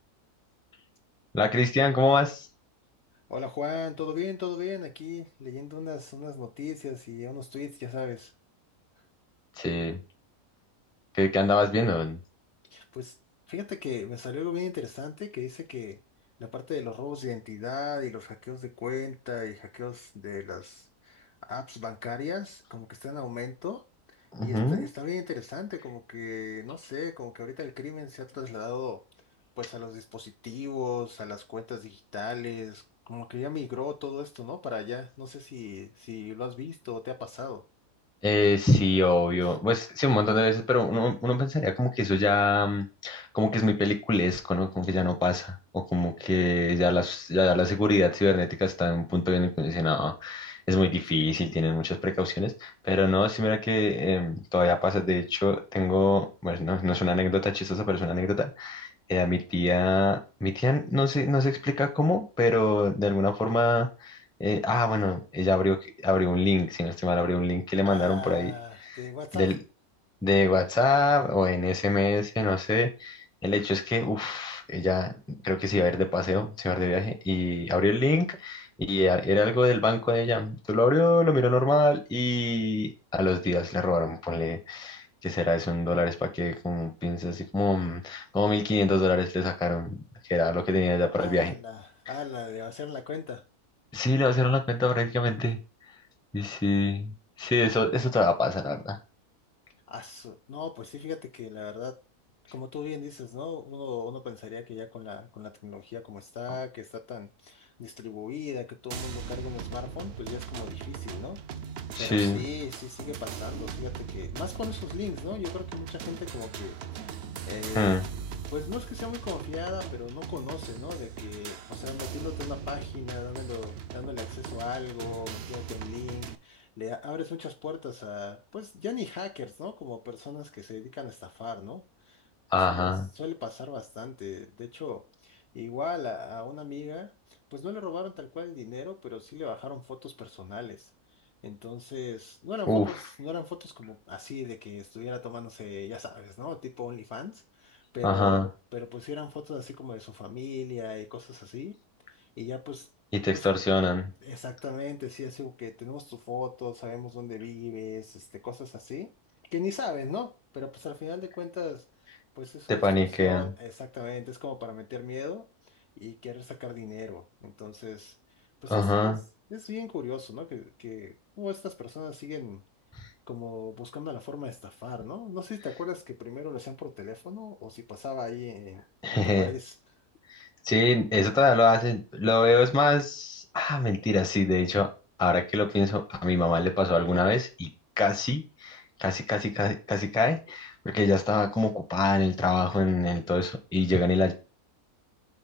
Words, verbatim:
Hola Cristian, ¿cómo vas? Hola Juan, ¿todo bien? ¿Todo bien? Aquí leyendo unas, unas noticias y unos tweets, ya sabes. Sí, ¿qué, qué andabas viendo? Pues fíjate que me salió algo bien interesante que dice que la parte de los robos de identidad y los hackeos de cuenta y hackeos de las apps bancarias como que está en aumento y está, Ujú. está bien interesante, como que, no sé, como que ahorita el crimen se ha trasladado pues a los dispositivos, a las cuentas digitales, como que ya migró todo esto, ¿no? Para allá. No sé si, si lo has visto o te ha pasado. Eh, sí, obvio. Pues sí, un montón de veces, pero uno, uno pensaría como que eso ya, mm, como que es muy peliculesco, ¿no? Como que ya no pasa. O como que ya, las, ya la seguridad cibernética está en un punto en el que uno dice, no, es muy difícil, tienen muchas precauciones. Pero no, sí, mira que eh, todavía pasa. De hecho, tengo, bueno, no, no es una anécdota chistosa, pero es una anécdota. Eh, mi tía, mi tía no se, no se explica cómo, pero de alguna forma, eh, ah, bueno, ella abrió, abrió un link, si no estoy mal, abrió un link que le mandaron por ahí Ah, de WhatsApp. del, de WhatsApp o en S M S, no sé. El hecho es que, uff, ella creo que se iba a ir de paseo, se iba a ir de viaje y abrió el link y a- era algo del banco de ella. Entonces lo abrió, lo miró normal y a los días le robaron, ponle, ¿qué será eso en dólares? Para que, como piensas, así como, mm, como mil quinientos dólares le sacaron, que era lo que tenía ya para el viaje. Ala, ala, de hacer la cuenta. Sí, le vaciaron la cuenta prácticamente. Y sí, sí, eso, eso todavía pasa, la verdad. Asu- No, pues sí, fíjate que la verdad, como tú bien dices, ¿no? Uno, uno pensaría que ya con la, con la tecnología como está, que está tan distribuida, que todo el mundo carga un smartphone, pues ya es como difícil, ¿no? Pero Sí. sí, sí sigue pasando, fíjate que, más con esos links, ¿no? Yo creo que mucha gente como que eh, Mm. pues no es que sea muy confiada, pero no conoce, ¿no? De que, o sea, metiéndote en una página, dándolo, dándole acceso a algo, metiéndote un link, le abres muchas puertas a, pues ya ni hackers, ¿no? Como personas que se dedican a estafar, ¿no? Suele, Ajá. suele pasar bastante. De hecho, igual a, a una amiga, pues no le robaron tal cual el dinero, pero sí le bajaron fotos personales. Entonces, no eran fotos, Uf. no eran fotos como así de que estuviera tomándose, ya sabes, ¿no? Tipo OnlyFans, pero, Ajá. pero pues sí eran fotos así como de su familia y cosas así. Y ya pues, Y te pues extorsionan. exactamente, sí, así como que tenemos tu foto, sabemos dónde vives, este, cosas así, que ni sabes, ¿no? Pero pues al final de cuentas, pues es Te una extorsión, paniquean. exactamente, es como para meter miedo y querer sacar dinero. Entonces, pues es, Ajá. es, es bien curioso, ¿no? Que, que como estas personas siguen como buscando la forma de estafar, ¿no? No sé si te acuerdas que primero lo hacían por teléfono o si pasaba ahí en, en tu país. Sí, eso todavía lo hacen. Lo veo es más. Ah, mentira, sí. De hecho, ahora que lo pienso, a mi mamá le pasó alguna vez y casi, casi, casi, casi, casi cae, porque ella estaba como ocupada en el trabajo, en, en todo eso, y llegan y la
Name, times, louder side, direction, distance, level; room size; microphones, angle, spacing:
voice 1, 1.3-2.5 9.6-10.0 11.1-12.2 24.3-24.9 38.2-68.5 68.9-69.0 69.3-69.6 70.2-75.1 75.4-90.0 90.2-91.5 93.9-95.6 96.3-97.1 97.4-99.0 111.9-112.4 117.7-118.0 132.5-133.1 142.7-142.9 148.0-148.5 153.2-154.1 162.7-163.5 168.7-169.2 173.0-173.1 179.0-179.5 180.3-184.9 185.2-187.7 188.0-194.3, left 2 dB, 5° left, 0.4 m, -25 dB
voice 2, 3.3-8.3 12.7-13.2 13.5-16.0 16.4-23.8 24.1-29.0 29.6-37.6 39.4-39.6 67.8-69.5 91.1-93.4 99.9-102.0 102.5-111.4 112.0-117.2 117.5-117.9 118.5-132.3 132.5-140.9 141.2-151.8 152.1-152.9 153.3-153.5 154.2-159.1 159.5-169.1 169.5-172.6 173.3-178.8 179.1-179.8, left 7 dB, 65° left, 0.6 m, -37 dB
sound 1, 108.9-126.4, right 8 dB, 65° right, 0.7 m, -39 dB
5.2 x 3.9 x 5.9 m
omnidirectional pair, 1.6 m